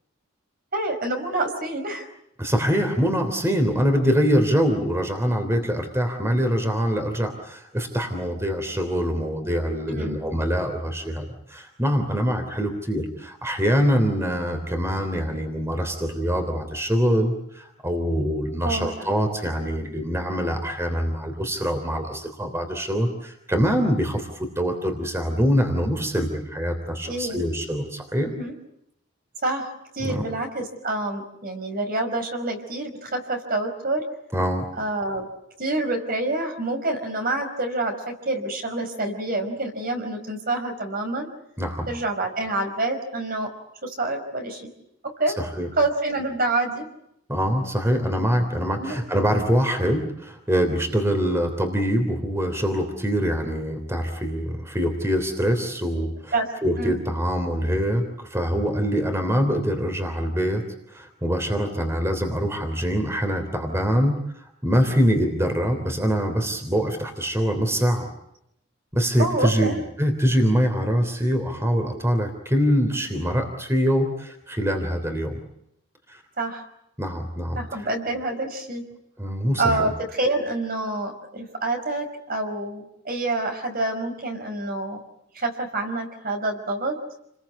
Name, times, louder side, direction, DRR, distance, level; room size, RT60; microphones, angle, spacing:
voice 1, 0.7-2.1 9.9-10.2 18.6-18.9 27.1-27.4 28.2-28.5 29.4-34.0 34.8-35.3 35.6-41.3 41.9-43.5 43.8-44.7 45.2-45.4 45.8-46.9 48.8-49.0 56.3-56.5 56.8-57.0 69.2-69.8 76.4-76.6 77.6-78.9 79.6-85.0 85.3-87.0, right 2 dB, 45° right, 5 dB, 5.3 m, -27 dB
voice 2, 2.4-28.3 30.0-30.2 34.3-34.7 41.6-41.9 45.4-45.7 47.3-56.4 56.6-60.6 60.9-68.1 68.9-75.4 76.1-76.2 77.0-77.9 79.2-79.9, equal, 15° right, 6 dB, 3.3 m, -24 dB
30.0 x 21.5 x 8.5 m, 0.80 s
head